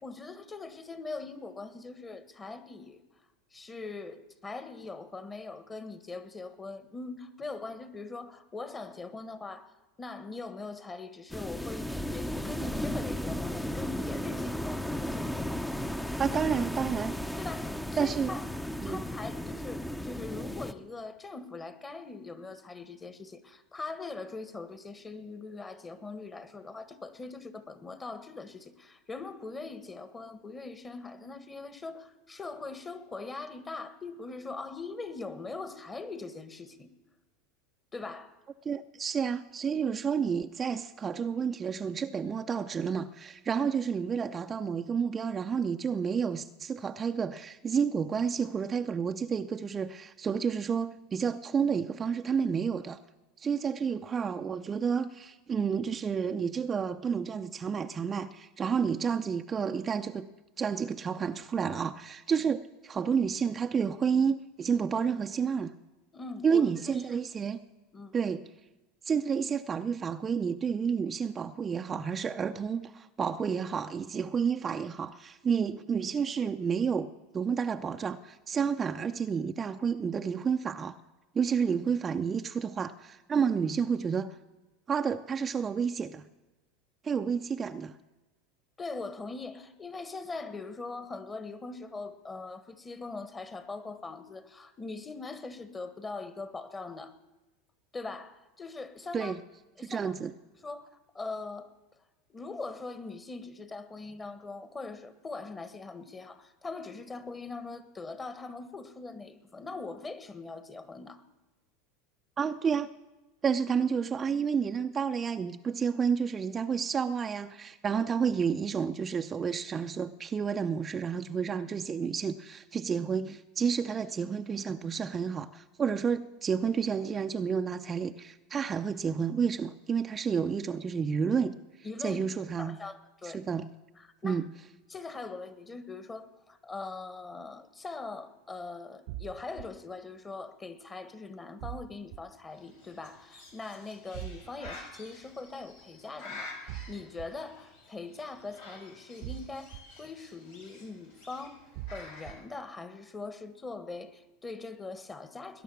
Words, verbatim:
我觉得它这个之间没有因果关系，就是彩礼是彩礼有和没有跟你结不结婚，嗯，没有关系。就比如说我想结婚的话，那你有没有彩礼，只是我会选择你跟你这个人结婚的，你跟你也是结婚。啊，当然当然，对吧？所但是以他他嗯才就是就是，如果一个政府来干预有没有彩礼这件事情，他为了追求这些生育率啊、结婚率来说的话，这本身就是个本末倒置的事情。人们不愿意结婚，不愿意生孩子，那是因为社社会生活压力大，并不是说哦，因为有没有彩礼这件事情，对吧？对，是呀，所以就是说你在思考这个问题的时候，你是本末倒置了嘛？然后就是你为了达到某一个目标，然后你就没有思考它一个因果关系或者它一个逻辑的一个就是所谓就是说比较通的一个方式，他们没有的。所以在这一块儿，我觉得，嗯，就是你这个不能这样子强买强卖，然后你这样子一个一旦这个这样子一个条款出来了啊，就是好多女性她对婚姻已经不抱任何希望了。嗯，因为我觉得你现在的一是，些嗯。对现在的一些法律法规，你对于女性保护也好，还是儿童保护也好，以及婚姻法也好，你女性是没有多么大的保障。相反，而且你一旦婚，你的离婚法啊，尤其是离婚法，你一出的话，那么女性会觉得她的她是受到威胁的，她有危机感的。对，我同意，因为现在比如说很多离婚时候，呃，夫妻共同财产包括房子，女性完全是得不到一个保障的，对吧？就是相当对，是这相当样子。于说，呃，如果说女性只是在婚姻当中，或者是不管是男性也好，女性也好，他们只是在婚姻当中得到他们付出的那一部分，那我为什么要结婚呢？啊，对呀，但是他们就是说啊，因为年龄到了呀，你不结婚就是人家会笑话呀，然后他会以一种就是所谓市场上说 P U A 的模式，然后就会让这些女性去结婚，即使她的结婚对象不是很好，或者说结婚对象依然就没有拿彩礼，她还会结婚，为什么？因为她是有一种就是舆论舆在约论束她。导向的，对。是的，那嗯，现在还有个问题，就是比如说，呃，像呃，有还有一种习惯，就是说给彩，就是男方会给女方彩礼，对吧？那那个女方也是其实是会带有陪嫁的嘛？你觉得陪嫁和彩礼是应该归属于女方本人的，还是说是作为对这个小家庭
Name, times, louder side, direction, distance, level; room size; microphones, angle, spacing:
voice 1, 0.0-3.0 3.5-9.7 10.0-15.5 17.4-36.9 37.9-38.4 66.1-66.7 67.9-68.1 88.8-97.1 97.9-99.4 99.8-100.1 100.6-100.9 101.1-101.7 102.3-111.2 131.8-132.2 132.6-133.4 133.9-134.4 134.9-151.6 151.9-155.6, left 3 dB, 20° left, 1.5 m, -42 dB
sound 1, 11.3-20.7, left 1 dB, 5° left, 0.8 m, -35 dB
voice 2, 16.2-17.1 18.0-18.4 18.8-19.0 38.7-53.0 53.4-60.3 60.6-65.7 66.4-67.6 68.1-68.4 69.1-81.0 81.3-84.3 84.9-86.2 87.0-87.9 99.1-99.4 99.8-100.3 112.4-112.9 113.4-131.5 132.0-132.8 133.2-133.7 134.2-134.5, right 6 dB, 25° right, 0.6 m, -30 dB
sound 2, 139.1-139.6 141.6-142.2 144.1-144.7 146.7-147.3 149.2-149.8 151.7-152.3, right 14 dB, 70° right, 1.0 m, -40 dB
Bird, 142.5-152.4, left 3 dB, 90° left, 4.3 m, -49 dB
19.5 x 10.5 x 7.2 m
hypercardioid pair, 100°, 0 cm